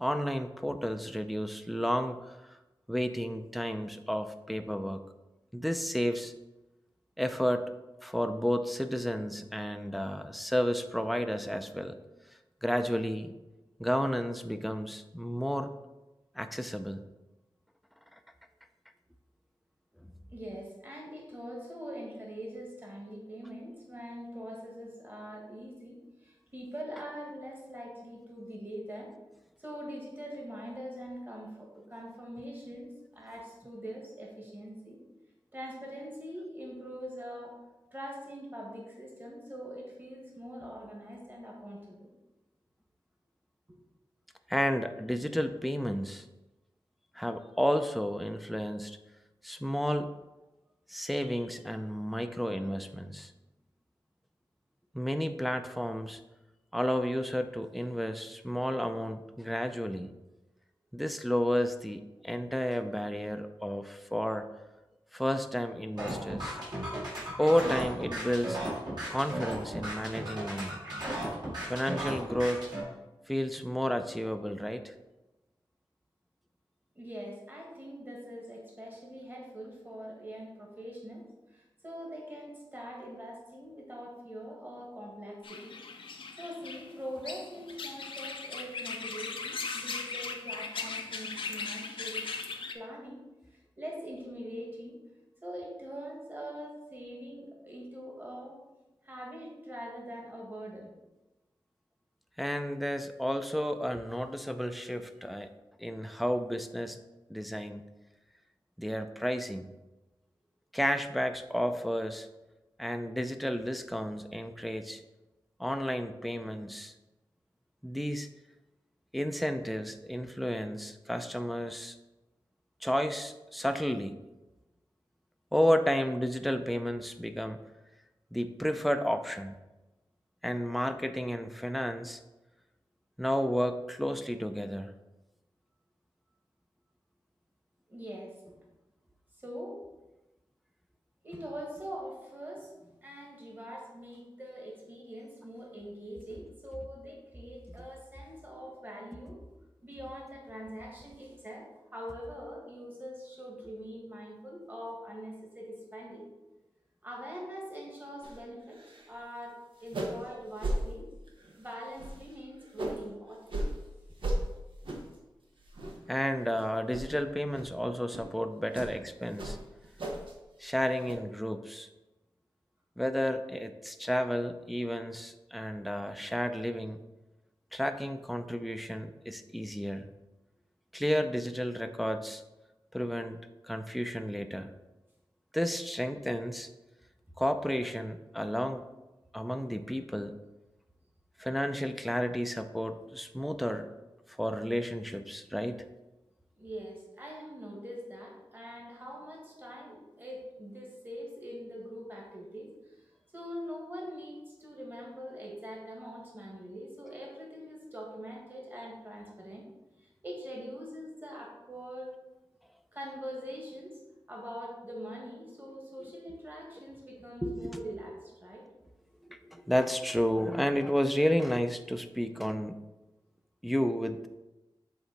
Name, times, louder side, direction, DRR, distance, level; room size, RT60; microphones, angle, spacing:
voice 1, 0.0-2.4 2.9-5.0 5.5-6.3 7.2-7.7 8.0-12.0 12.6-13.3 13.8-15.7 16.4-17.1 44.5-46.2 47.2-49.0 49.4-50.1 50.9-53.3 54.9-56.2 56.7-60.1 60.9-64.5 65.1-66.6 67.4-70.8 71.7-72.7 73.3-74.9 102.4-105.5 105.8-107.0 107.3-107.8 108.8-109.7 110.7-112.3 112.8-115.0 115.6-116.9 117.8-118.3 119.1-121.9 122.8-124.1 125.5-127.6 128.3-129.6 130.4-132.2 133.2-134.9 166.1-169.6 170.6-171.9 173.0-177.0 177.7-180.1 180.9-182.4 182.9-183.4 183.7-184.7 185.5-186.7 187.4-188.9 189.3-190.3 191.4-193.9 194.4-195.8 216.0-216.1 217.4-217.8 219.2-222.8 223.6-224.3, equal, ahead, 7 dB, 0.5 m, -32 dB
voice 2, 20.3-29.1 29.6-35.0 35.5-37.6 37.9-42.1 76.9-85.8 86.4-92.3 92.7-93.2 93.5-95.0 95.4-98.6 99.0-100.9 137.9-138.7 139.4-139.8 141.2-149.4 149.8-156.2 157.0-158.8 159.1-161.1 161.6-163.5 168.7-168.8 196.5-203.1 203.3-209.7 210.0-212.1 212.9-214.0 214.3-218.6, equal, 25° right, -1 dB, 1.7 m, -43 dB
sound 1, 66.0-72.8, right 1 dB, 55° right, 2.2 m, -36 dB
sound 2, 85.4-92.7, left 4 dB, 80° left, 0.6 m, -38 dB
sound 3, 158.2-158.4 158.7-159.2 159.4-159.5 159.8-160.3 160.6-160.8 161.3-161.6 162.0-163.0 163.5-163.7 164.2-164.4 164.8-165.2 165.6-166.1 166.4-166.6 166.9-167.1 167.5-167.7 168.1-168.3 168.7-168.9 169.3-170.3 170.6-171.1, right 1 dB, 75° right, 1.0 m, -35 dB
7.1 x 3.9 x 4.0 m, 1.0 s
wide cardioid pair, 85°, 9 cm